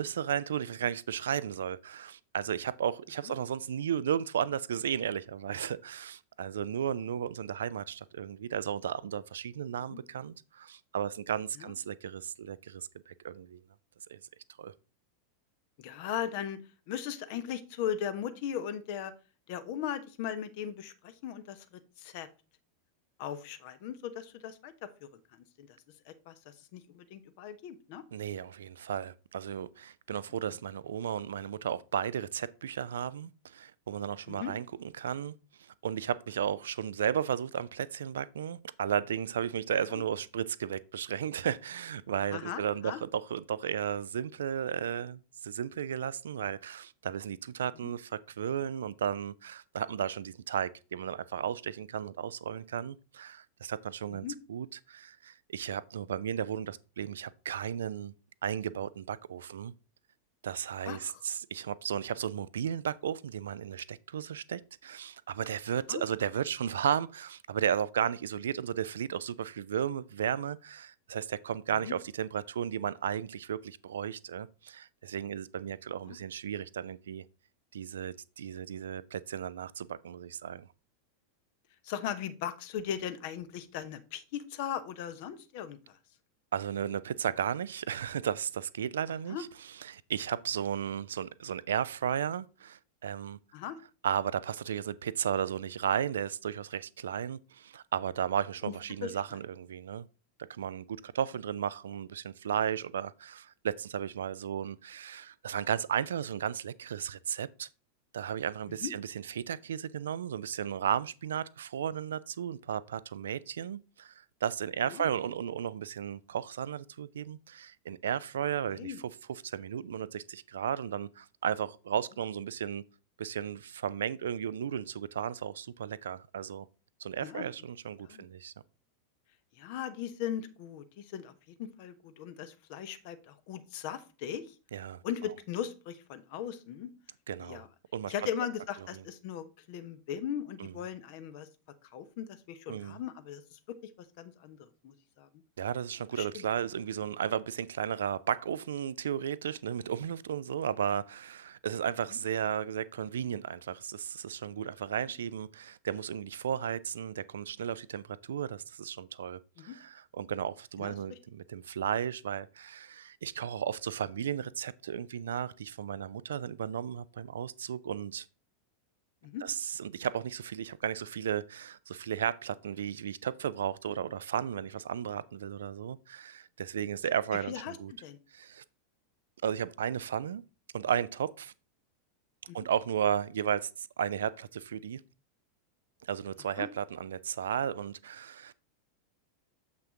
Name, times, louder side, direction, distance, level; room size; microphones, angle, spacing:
voice 1, 0.0-13.6 14.1-14.2 14.6-14.7 28.1-35.3 35.6-58.1 58.4-59.7 60.4-77.2 77.7-80.7 86.5-93.4 94.0-100.1 100.5-107.7 108.1-114.1 114.4-122.9 123.2-126.7 127.0-128.5 134.7-135.0 137.3-137.6 137.9-138.3 138.9-139.0 140.6-140.7 142.7-143.0 145.6-168.3 169.4-177.9 178.3-178.6 179.4-180.4 180.7-181.5 182.5-185.0 186.0-188.5, right 9 dB, 65° right, 0.4 m, -34 dB
voice 2, 15.8-16.6 16.9-19.1 19.5-21.6 22.0-22.3 23.2-24.7 25.6-25.7 26.1-28.0 34.3-34.5 42.3-43.0 47.8-47.9 54.2-54.3 60.9-61.2 65.9-66.0 71.8-71.9 76.1-76.2 81.8-86.0 89.3-89.5 93.5-93.8 99.0-99.1 108.8-108.9 115.0-115.1 118.7-119.0 127.2-127.4 128.0-128.2 129.6-131.3 131.6-134.4 135.0-136.9 137.4-137.7 138.1-141.5 141.9-143.6 144.2-145.3 146.2-146.4 159.6-159.8 160.8-161.2 169.2-169.4 177.5-177.7 178.0-178.2 182.5-182.6 186.6-186.7, left 9 dB, 50° left, 0.9 m, -38 dB
7.5 x 5.9 x 3.6 m
figure-of-eight pair, 90°, 0 cm